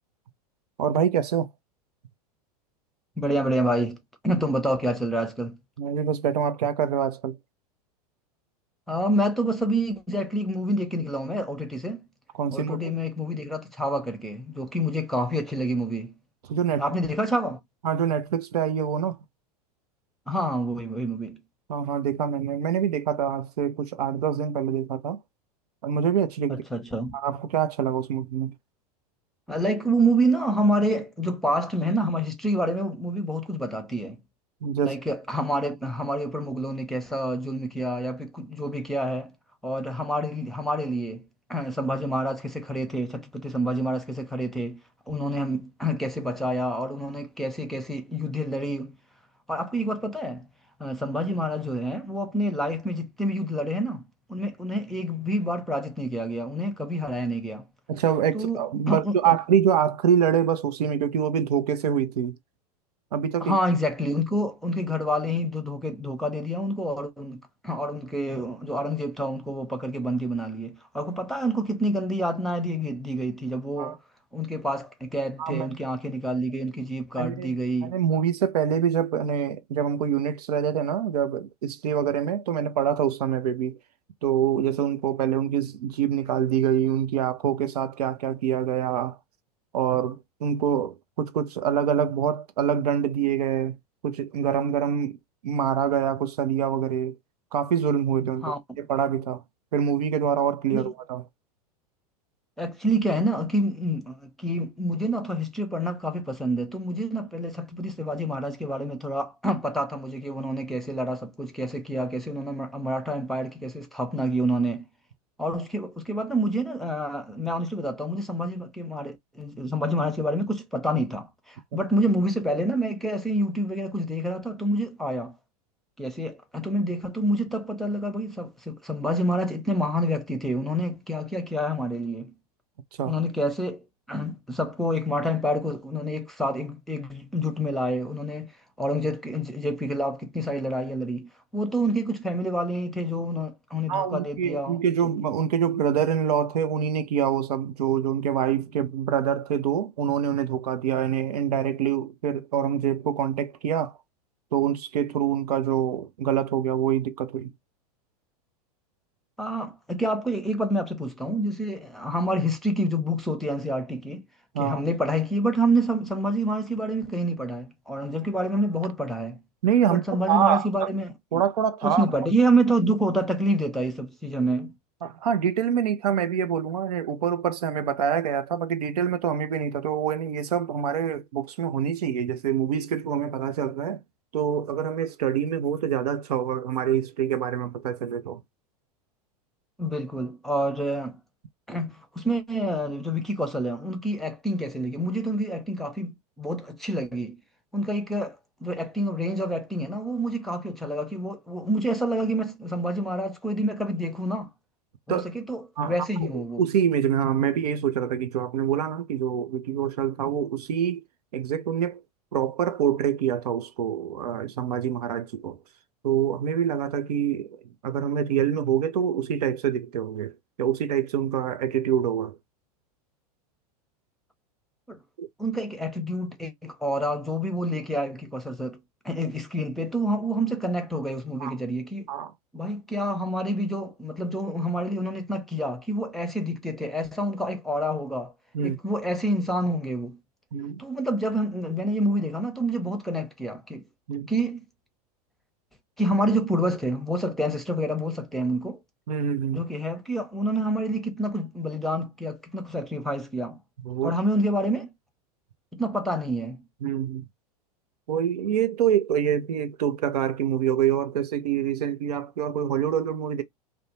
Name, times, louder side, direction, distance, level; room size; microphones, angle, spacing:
voice 1, 0.8-1.5 5.8-7.4 12.4-12.8 16.5-16.8 17.8-19.2 21.7-25.2 25.8-26.6 27.1-28.5 34.6-35.0 57.9-62.4 63.1-63.6 73.8-74.0 75.4-75.8 77.2-77.5 77.8-83.8 84.2-89.2 89.7-93.8 94.0-95.2 95.4-97.1 97.5-99.4 99.7-101.2 133.0-133.1 143.9-154.0 154.5-157.5 164.5-164.8 169.6-170.9 171.3-172.1 175.0-184.0 184.3-188.4 205.1-205.3 205.8-205.9 206.2-211.0 211.3-212.0 212.3-215.6 216.0-222.4 225.2-225.3 231.4-231.5 232.1-232.3 238.5-238.8 240.5-240.8 244.1-244.3 249.1-249.6 253.8-254.1 256.8-257.3 258.1-263.4, right 9 dB, 75° right, 0.5 m, -25 dB
voice 2, 3.2-5.6 8.9-12.1 12.5-16.1 16.8-17.6 20.3-21.4 26.5-27.1 29.5-34.2 34.8-39.3 39.6-44.8 45.1-48.9 49.5-50.5 50.8-54.0 54.3-57.6 58.3-59.4 63.4-74.0 74.3-78.0 98.4-98.6 100.7-100.9 102.6-114.9 115.4-125.3 126.0-132.3 133.1-138.5 138.8-145.1 159.4-164.3 164.6-169.4 169.9-171.4 171.8-174.7 189.8-191.2 191.7-197.3 197.7-198.4 198.6-204.5 205.1-206.6 224.9-225.0 225.4-228.8 229.0-232.1 232.5-238.3 238.6-240.2 240.8-243.9 244.3-244.6 246.0-248.8 249.5-253.6 254.0-254.9 255.7-256.6, right 1 dB, ahead, 0.7 m, -28 dB
2.5 x 2.1 x 2.9 m
hypercardioid pair, 95°, 20 cm